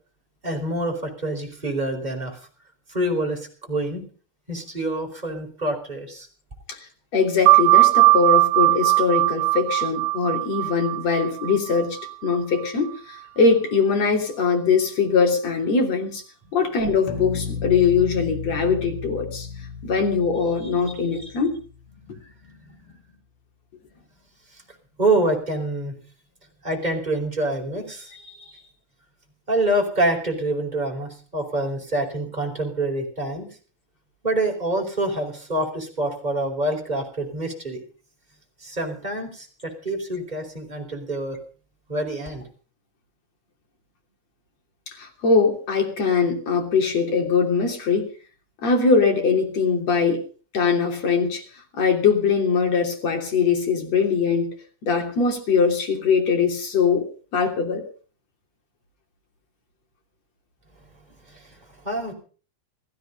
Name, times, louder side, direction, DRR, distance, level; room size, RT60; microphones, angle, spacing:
voice 1, 0.4-2.4 2.9-4.1 4.5-6.3 20.6-20.7 21.1-21.2 22.2-23.0 23.9-24.0 25.0-25.9 26.6-28.7 29.5-33.5 34.2-37.8 38.6-41.4 41.9-42.4 61.3-61.6 61.8-62.1, right 1 dB, 10° right, 1 dB, 4.4 m, -26 dB
voice 2, 7.1-16.2 16.5-19.5 19.8-21.6 44.9-48.1 48.6-50.2 50.5-51.4 51.7-54.5 54.8-57.0 57.3-57.9, left 5 dB, 40° left, 3 dB, 3.9 m, -21 dB
sound 1, 7.5-12.6, right 20 dB, 80° right, 3.1 m, -19 dB
sound 2, 17.1-22.0, left 6 dB, 85° left, 4.9 m, -34 dB
17.0 x 15.0 x 5.4 m, 0.40 s
omnidirectional pair, 5.2 m